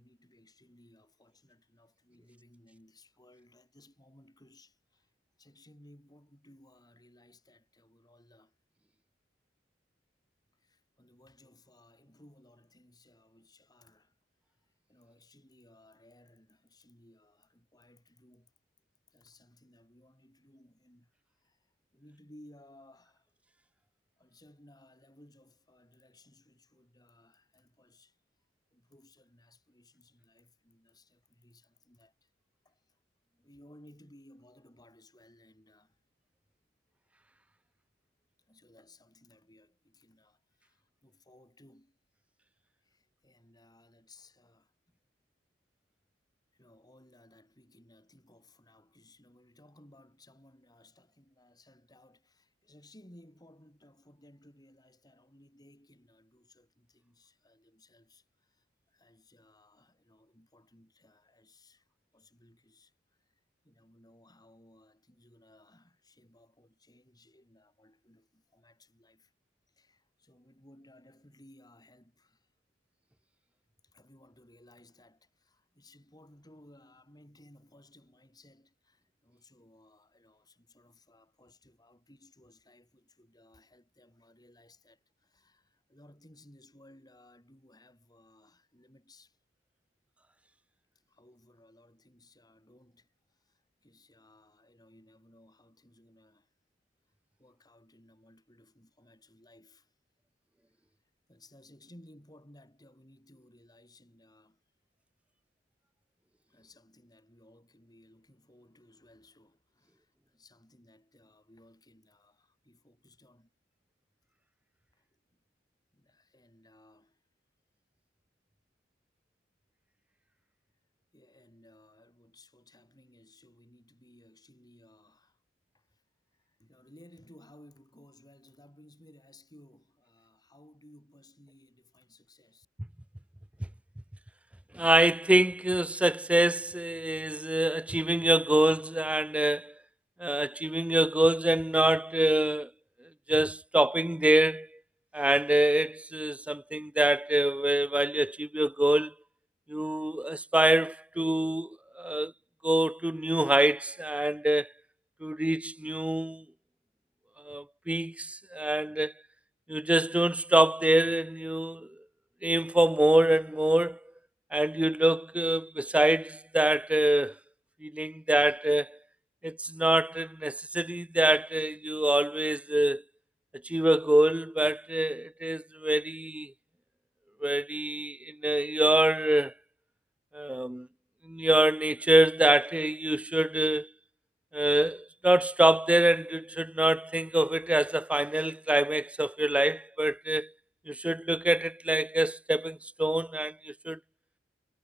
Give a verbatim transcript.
need to be extremely uh, fortunate enough to be living in this world at this moment, because it's extremely important to uh, realize that uh, we're all uh, on the verge of uh, improve a lot of things uh, which are, you know, extremely uh, rare and extremely uh, required to do. That's something that we all need to do, and we need to be uh, on certain uh, levels of uh, directions which would uh, help us improve certain aspirations in life, and that's definitely something that we all need to be bothered about as well. And uh, so that's something that we are, we can uh, look forward to, and uh, that's uh, you know, all uh, that we can uh, think of for now. Because, you know, when we're talking about someone uh, stuck in uh, self-doubt, it's extremely important uh, for them to realize that only they can uh, do certain things uh, themselves, as uh, you know, important uh, as possible, because you never know how uh, things are gonna shape up or change in uh, multiple different formats of life. So it would uh, definitely uh, help everyone to realize that it's important to uh, maintain a positive mindset, and also uh, you know, some sort of uh, positive outreach towards life, which would uh, help them uh, realize that a lot of things in this world uh, do have uh, limits. However, a lot of things uh, don't, because uh, you know, you never know how things are gonna work out in uh, multiple different formats of life. That's that's extremely important that uh, we need to realize, and uh, that's something that we all can be looking forward to as well. So that's something that uh, we all can uh, be focused on, and uh, yeah, and uh, what's what's happening is, so we need to be extremely uh, you know, related to how it would go as well. So that brings me to ask you, uh, how do you personally define success? I think uh, success is uh, achieving your goals and uh, uh, achieving your goals and not uh, just stopping there. And uh, it's uh, something that uh, wh- while you achieve your goal, you aspire to uh, go to new heights and uh, to reach new uh, peaks, and you just don't stop there, and you aim for more and more, and you look uh, besides that uh, feeling that uh, it's not necessary that uh, you always uh, achieve a goal, but uh, it is very very in uh, your um, in your nature that uh, you should uh, uh, not stop there, and you should not think of it as the final climax of your life, but uh, you should look at it like a stepping stone, and you should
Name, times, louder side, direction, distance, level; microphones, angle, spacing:
voice 1, 0.0-5.1 5.4-8.6 10.5-14.2 14.6-18.5 19.1-23.3 24.2-28.2 28.7-32.3 32.6-33.0 33.4-36.0 36.9-37.0 38.4-42.0 42.8-45.0 46.5-69.3 69.7-72.5 73.8-89.4 91.1-96.5 97.4-100.0 101.0-104.6 106.5-113.5 114.9-115.4 115.9-117.3 121.1-125.4 125.7-132.7, left 1 dB, 20° left, 7.7 m, -60 dB
voice 2, 134.7-139.7 140.2-142.7 143.3-144.7 145.1-149.1 149.7-151.7 152.0-152.3 152.6-154.7 155.2-156.4 157.5-159.1 159.7-161.9 162.4-164.0 164.5-167.3 167.8-169.0 169.4-173.0 173.6-176.5 177.4-179.5 180.3-180.9 181.3-183.9 184.5-190.5 190.9-194.0, right 1 dB, 5° right, 0.5 m, -25 dB
head